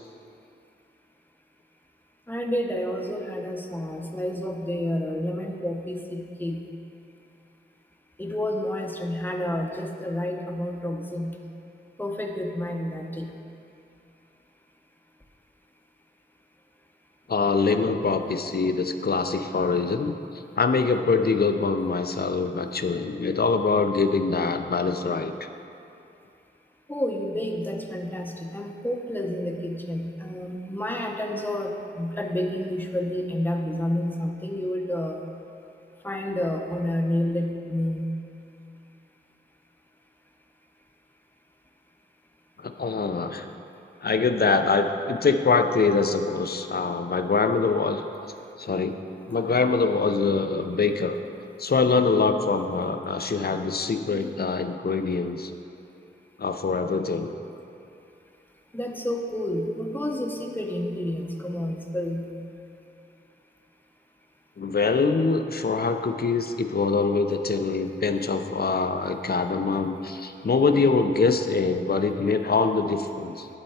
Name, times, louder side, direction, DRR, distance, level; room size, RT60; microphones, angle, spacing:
voice 1, 2.3-6.6 8.2-11.4 12.0-13.3 26.9-35.2 36.0-38.0 58.7-62.3, left 1 dB, 10° left, 2 dB, 0.7 m, -29 dB
voice 2, 17.3-20.2 20.6-25.3 42.6-43.5 44.0-48.0 48.6-49.0 49.3-51.2 51.6-55.5 56.4-57.3 64.6-73.5, left 4 dB, 50° left, 8 dB, 0.5 m, -24 dB
11.0 x 4.4 x 4.2 m, 2.7 s
wide cardioid pair, 50°, 20 cm